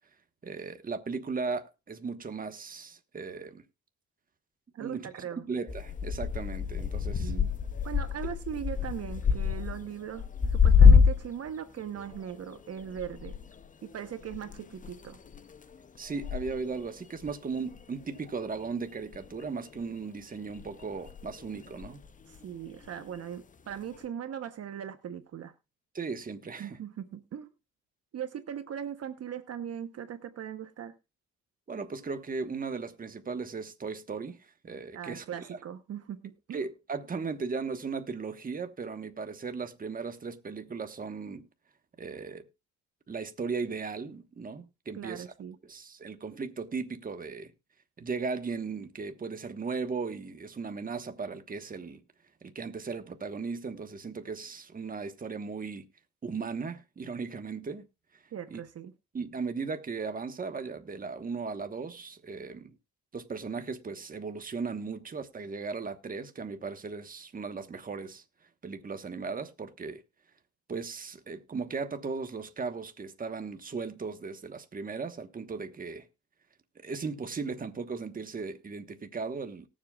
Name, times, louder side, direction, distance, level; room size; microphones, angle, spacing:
voice 1, 0.4-3.6 4.8-5.1 5.5-7.3 8.2-8.3 16.0-22.0 25.9-26.8 31.7-35.6 36.5-41.5 42.0-42.4 43.1-45.3 45.6-47.5 48.0-52.0 52.4-55.9 56.2-57.9 58.5-58.6 59.1-62.7 63.1-68.2 68.6-70.0 70.7-76.1 76.8-79.7, right 4 dB, 30° right, 1.2 m, -37 dB
voice 2, 4.7-5.4 7.2-7.5 7.8-13.3 13.8-15.2 22.3-25.5 26.6-27.5 28.1-30.9 34.9-36.7 44.9-45.6 58.3-58.9, right 9 dB, 55° right, 0.9 m, -39 dB
sound 1, 5.7-11.5 11.8-18.9 19.1-19.9 20.6-22.4 22.8-23.2 23.9-24.0, left 6 dB, 25° left, 0.7 m, -26 dB
19.0 x 7.4 x 2.3 m
cardioid pair, 90°, 30 cm